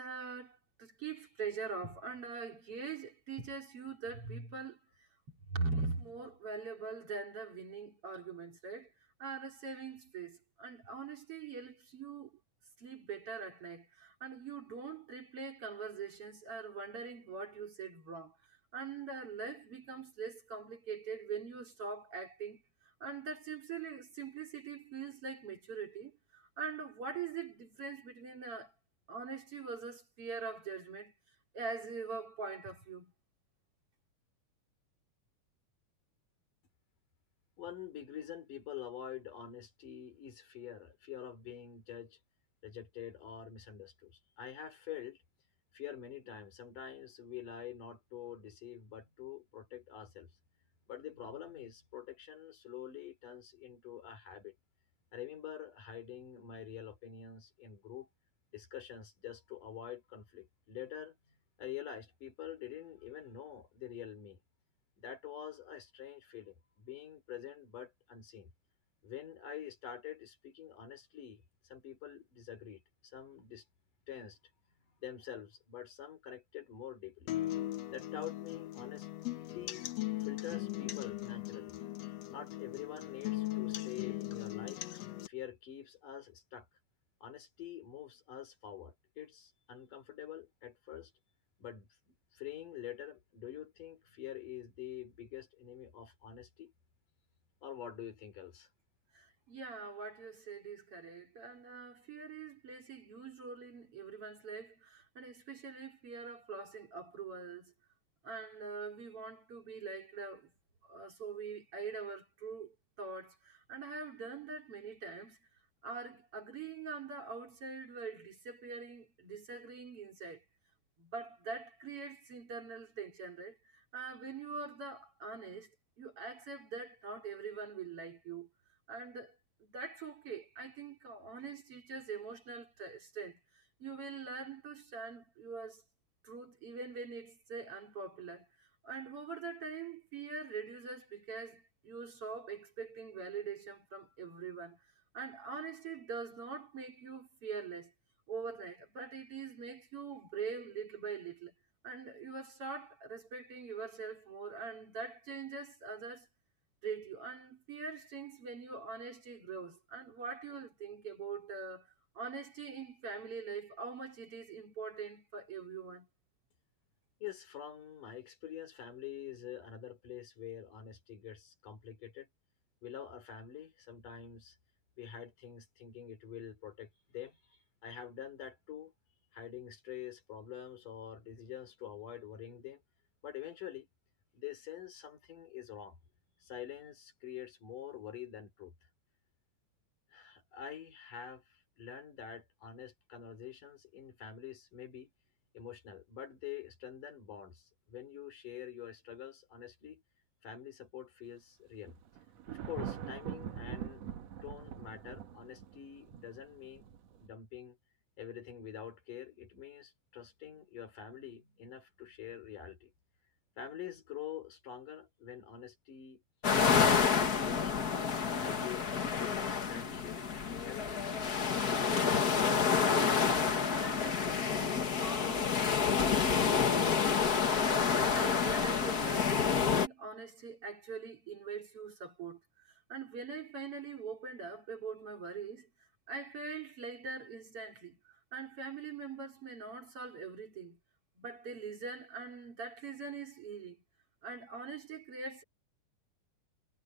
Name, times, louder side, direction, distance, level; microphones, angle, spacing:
voice 1, 0.0-4.8 5.3-8.9 9.2-12.4 12.8-18.4 18.7-22.6 23.0-28.7 29.1-31.1 31.5-33.1 99.1-107.7 108.2-110.5 110.8-115.4 115.8-120.4 121.0-125.7 126.0-128.5 128.9-135.8 136.2-144.8 145.1-147.9 148.3-151.5 151.8-156.3 156.8-161.9 162.2-166.1 221.5-240.8 241.2-243.8 244.2-245.4, right 5 dB, 45° right, 4.1 m, -43 dB
voice 2, 37.6-42.2 42.6-45.2 45.7-50.3 50.9-54.6 55.1-58.1 58.5-64.4 65.0-68.5 69.0-73.7 74.1-74.4 75.0-77.3 77.9-79.1 79.5-79.9 80.2-81.8 82.3-84.9 85.3-86.7 87.2-91.1 91.6-92.0 92.3-96.7 97.6-98.7 167.2-172.3 172.8-174.6 175.0-178.9 179.3-182.8 183.2-183.9 184.3-186.0 186.4-188.7 190.1-195.1 195.5-200.0 200.4-202.0 202.5-206.8 207.2-207.8 208.2-212.9 213.6-216.2 216.7-218.0 218.3-220.9, left 10 dB, 85° left, 5.4 m, -46 dB
sound 1, 77.3-85.3, left 16 dB, 70° left, 1.7 m, -39 dB
Thunder, 201.9-207.3, right 9 dB, 60° right, 2.3 m, -43 dB
sound 2, 216.4-229.9, left 6 dB, 45° left, 1.4 m, -29 dB
omnidirectional pair, 3.6 m